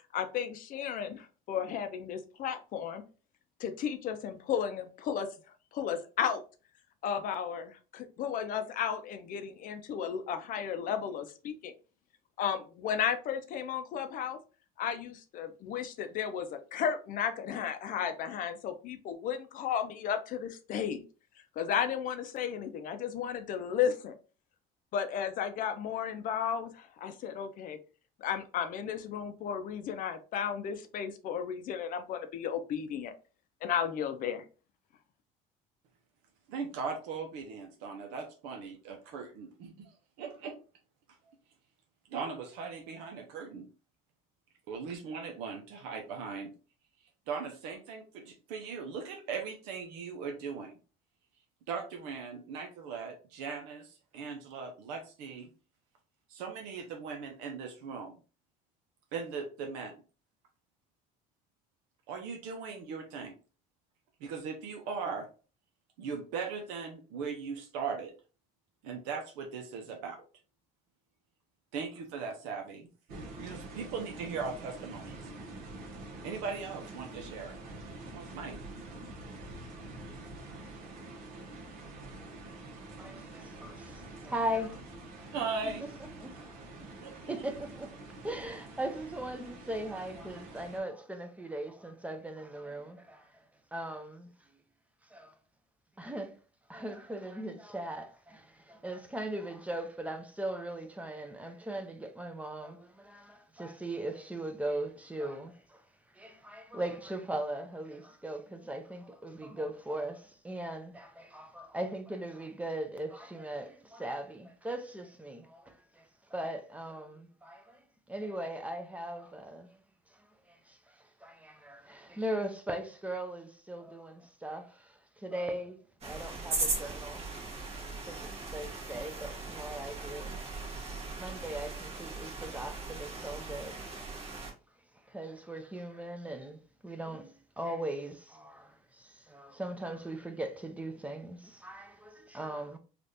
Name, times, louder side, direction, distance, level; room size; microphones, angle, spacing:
voice 1, 0.1-3.0 3.6-5.3 5.7-6.4 7.0-11.7 12.4-14.4 14.8-21.0 21.6-24.1 24.9-27.8 28.2-33.1 33.6-34.4, left 8 dB, 55° left, 0.5 m, -34 dB
voice 2, 36.5-40.6 42.1-43.6 44.7-46.5 47.3-50.7 51.7-55.5 56.3-58.2 59.1-59.9 62.1-63.3 64.2-65.3 66.0-68.1 68.8-70.2 71.7-72.9 73.4-75.2 76.2-77.6 78.0-78.6 85.3-85.8 87.0-87.3, right 5 dB, 85° right, 0.7 m, -39 dB
sound 1, 73.1-90.8, right 2 dB, 65° right, 1.1 m, -46 dB
voice 3, 83.0-84.8 85.2-85.9 86.2-86.7 87.1-93.4 93.7-94.5 95.1-95.4 96.0-96.4 96.7-105.8 106.1-119.8 120.1-127.3 127.7-130.5 131.2-134.3 134.9-142.8, right 1 dB, 10° right, 0.5 m, -39 dB
sound 2, 126.0-134.5, right 3 dB, 40° right, 1.3 m, -38 dB
3.3 x 2.5 x 2.7 m
cardioid pair, 110°, 17 cm